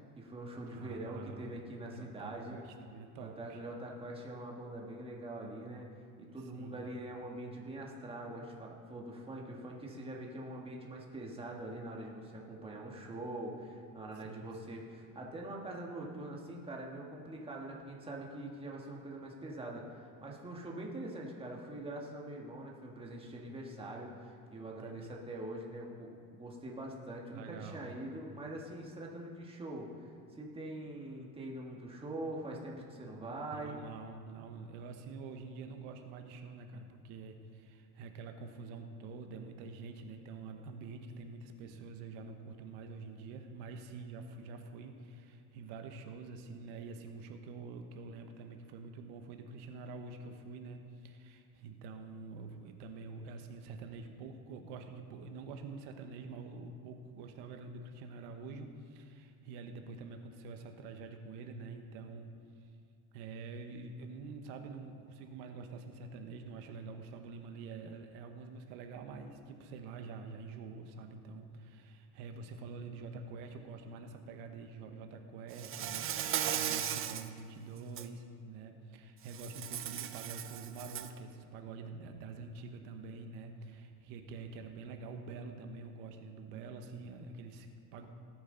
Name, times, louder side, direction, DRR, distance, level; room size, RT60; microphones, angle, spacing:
voice 1, 0.2-2.6 3.1-5.9 6.2-29.9 30.3-33.8, right 1 dB, 15° right, -2 dB, 1.7 m, -44 dB
voice 2, 0.7-1.5 1.9-3.6 6.4-6.9 14.1-14.5 24.8-25.1 27.3-27.9 33.5-62.3 62.6-62.7 63.1-88.1, right 4 dB, 80° right, 5 dB, 1.2 m, -47 dB
Insect, 75.5-77.3 77.8-78.1 79.3-81.2, right 10 dB, 30° right, 0.6 m, -37 dB
18.0 x 9.4 x 3.9 m, 2.4 s
cardioid pair, 140°, 40 cm